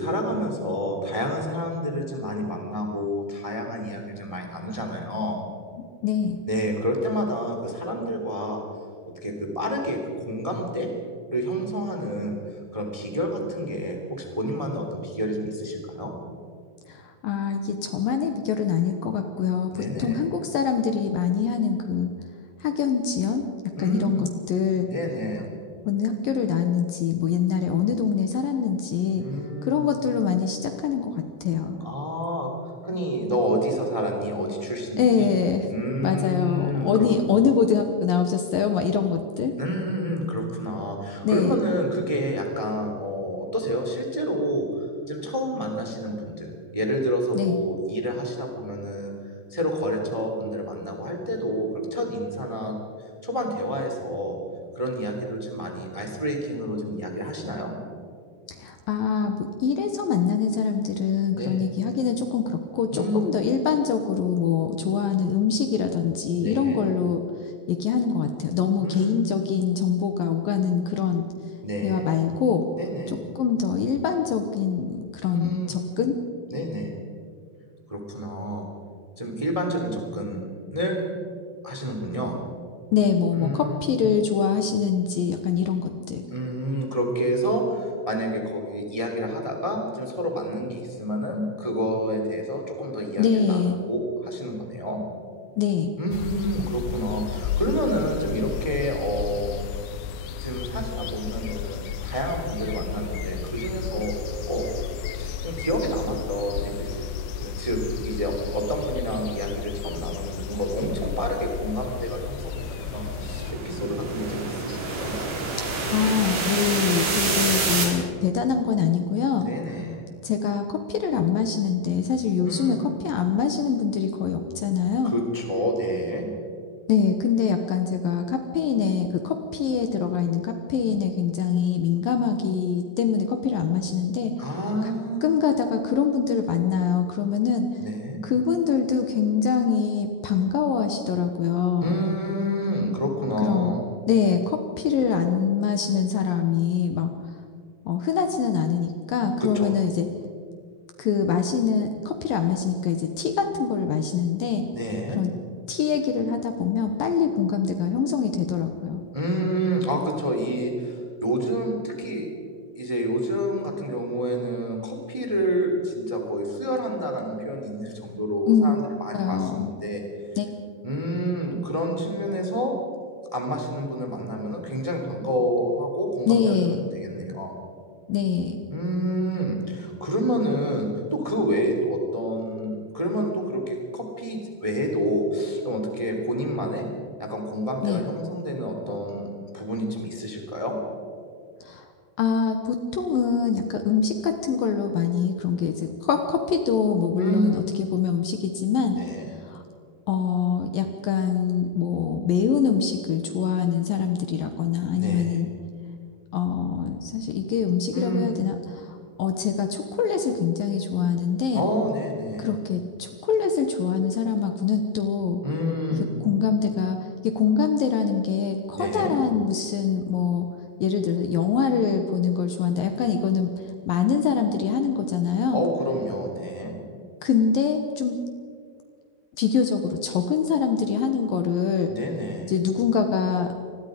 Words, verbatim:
살아가면서 다양한 사람들을 좀 많이 만나고 다양한 이야기를 좀 많이 나누잖아요. 네. 네, 그럴 때마다 그 사람들과 어떻게 그 빠르게 그 공감대를 형성하는 그런 비결 같은 게 혹시 본인만의 어떤 비결이 좀 있으실까요? 아 이게 저만의 비결은 아닐 것 같고요. 보통 네네. 한국 사람들이 많이 하는 그 학연, 지연 약간 이런 음. 것들 네네. 어느 학교를 나왔는지 뭐 옛날에 어느 동네에 살았는지 그런 음. 것들로 많이 시작하는 것 같아요. 아, 흔히 너 어디서 살았니? 어디 출신이니? 예. 맞아요. 음, 어디 그렇구나. 어느 고등학교 나오셨어요? 막 이런 것들. 음, 그렇구나. 네. 그러면은 그게 약간 어, 어떠세요? 실제로 좀 처음 만나시는 분들, 예를 들어서 네. 뭐 일을 하시다 보면은 새로 거래처 분들을 만나고 할 때도 그렇게 첫 인사나 초반 대화에서 그런 이야기를 좀 많이 아이스 브레이킹으로 좀 이야기를 하시나요? 아 뭐 일에서 만나는 사람들은 그런 네. 얘기하기는 쪼끔 그렇고 쪼끔 더 음. 일반적으로 뭐 좋아하는 음식이라든지 이런 네. 걸로 얘기하는 것 같아요. 너무 음. 개인적인 정보가 오가는 그런 대화 네. 말고 네네. 쪼끔 더 일반적인 그런 음. 접근? 네네. 그렇구나. 좀 일반적인 접근을 하시는군요. 네. 뭐 뭐 음. 커피를 좋아하시는지 약간 이런 것들. 음, 그렇게 해서 만약에 거기 이야기를 하다가 좀 서로 맞는 게 있으면은 그거에 대해서 쪼끔 더 이야기를 네. 나누고 하시는 거네요. 네. 음, 그렇구나. 그러면은 좀 이렇게 어 지금 사시다 보면은 다양한 분들을 만났는데 그중에서 어 좀 기억에 남았던 즉 이제 어떤 분이랑 이야기를 처음 나눴는데 뭔가 엄청 빠르게 공감대가 형성되는 그런 에피소드 같은 게 좀 있으실까요? 아 네. 그게 뭐 대단한 건 아니고요. 네네. 제가 커피를 안 마시는데 사실 요즘에 커피 음. 안 마시는 분들이 거의 없잖아요. 그쵸. 네. 네. 근데 약간 제가 카페인에 그 커피에 들어가 있는 카페인에 굉장히 민감하기 때문에 커피를 안 마시는데 아. 가끔 가다가 그런 분들을 만나요. 그러면은 네. 그분들도 굉장히 반가워하시더라고요. 음, 그런 그렇구나. 네. 커피를 안 마시는 사람이 막 어 흔하지는 않으니까 그러면은 그쵸. 이제 그 마시는 커피를 안 마시니까 이제 티 같은 거를 마시는데 그런 네. 티 얘기를 하다 보면 빨리 공감대가 형성이 되더라고요. 음. 아 그쵸. 이 요즘 특히 이제 요즘 같은 경우에는 "커피를 진짜 거의 수혈한다."라는 표현이 있을 정도로 사람들이 음 많이 맞아요. 마시는데 네. 음 그런 측면에서 안 마시는 분을 만나면은 굉장히 반가워하고 공감대가 형성이 네. 되겠네요. 네. 음. 그러면은 또 그 외에 또 어떤 그러면 또 그렇게 커피 외에도 좀 어떻게 본인만의 약간 공감대가 네. 형성되는 어떤 부분이 좀 있으실까요? 아 보통은 약간 음식 같은 걸로 많이 그런 게 이제 커 커피도 뭐 물론 어떻게 음. 보면 음식이지만 네. 어 약간 뭐 매운 음식을 좋아하는 사람들이라거나 아니면은 네. 어 사실 이게 음식이라고 해야 되나? 음. 어 제가 초콜릿을 굉장히 좋아하는데 어 네네. 그렇게 초콜릿을 좋아하는 사람하고는 또 이게 음. 공감대가 이게 공감대라는 게 네. 커다란 무슨 뭐 예를 들어서 영화를 보는 걸 좋아한다 약간 이거는 많은 사람들이 하는 거잖아요. 어 그럼요. 네. 근데 좀 비교적으로 적은 사람들이 하는 거를 이제 네네. 누군가가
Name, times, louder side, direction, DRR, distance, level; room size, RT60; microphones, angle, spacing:
voice 1, 0.0-5.4 6.5-8.6 9.1-10.9 11.3-12.3 12.7-16.1 19.7-20.2 23.7-24.3 24.9-25.4 29.1-29.9 31.8-32.5 32.8-35.3 35.7-37.4 39.6-44.7 45.1-49.1 49.5-52.8 53.2-54.4 54.7-57.7 61.3-61.7 62.9-63.4 66.4-66.9 68.8-69.1 71.6-72.1 72.8-73.2 75.3-75.8 76.5-76.9 77.9-78.7 79.2-80.4 80.7-81.0 81.6-82.3 83.3-83.8 86.3-95.0 96.0-99.5 100.4-104.1 104.5-104.7 105.2-115.2 119.4-120.1 122.4-122.8 125.0-126.3 134.4-135.3 137.8-138.2 141.8-143.8 149.4-149.8 154.7-155.2 159.1-162.3 162.7-170.0 170.8-172.8 173.3-177.5 178.7-186.9 187.2-190.7 197.2-197.7 198.9-199.3 205.0-205.4 207.9-208.3 211.5-212.5 215.4-216.1 218.7-219.1 225.5-226.8 231.9-232.5, equal, 10° right, 3 dB, 2.1 m, -28 dB
voice 2, 6.0-6.4 16.9-22.1 22.6-24.9 25.9-29.2 29.6-31.8 35.0-35.7 36.0-39.5 41.2-41.5 47.3-47.6 58.5-67.2 67.7-71.3 71.8-72.7 73.4-76.2 82.9-86.2 93.2-93.8 95.6-95.9 115.6-119.5 120.2-122.8 123.0-125.1 126.9-134.3 135.2-137.8 138.2-142.0 143.4-143.7 144.1-147.1 147.9-150.1 151.0-154.6 155.2-155.3 155.7-159.0 168.5-168.8 169.1-169.7 170.4-170.5 176.3-176.9 178.1-178.6 187.8-188.0 191.7-191.9 192.2-199.0 199.5-199.6 200.1-205.5 206.3-211.7 212.4-215.4 216.2-217.0 217.2-220.5 220.8-225.6 227.2-228.2 229.4-231.9 232.5-233.5, left 7 dB, 70° left, 6 dB, 2.6 m, -24 dB
sound 1, 96.1-113.5, left 9 dB, 85° left, 3.0 m, -33 dB
sound 2, 111.9-117.9, right 3 dB, 80° right, 6.1 m, -28 dB
26.5 x 21.0 x 5.1 m, 2.1 s
omnidirectional pair, 4.8 m